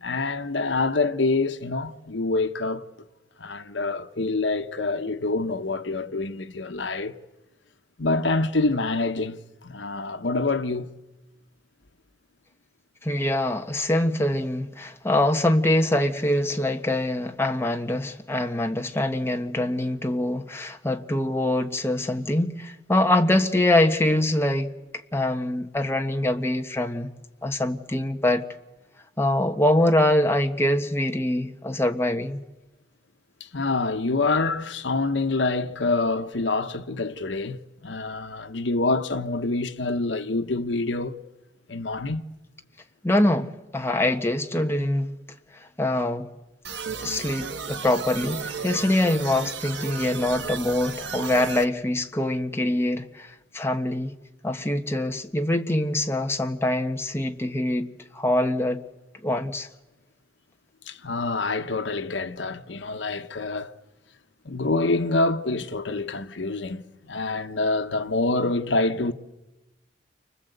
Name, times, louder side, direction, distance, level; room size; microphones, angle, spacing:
voice 1, 0.0-2.9 3.4-7.2 8.0-10.9 33.4-41.2 41.7-42.2 60.9-63.7 64.4-69.1, left 3 dB, 90° left, 1.1 m, -26 dB
voice 2, 13.0-24.7 25.1-27.1 27.4-28.4 29.2-32.4 43.0-45.1 45.8-46.3 47.0-54.2 54.4-58.8 59.2-59.7, left 1 dB, 15° left, 1.4 m, -24 dB
sound 1, 46.6-51.6, right 5 dB, 70° right, 1.3 m, -34 dB
29.5 x 24.5 x 8.1 m
head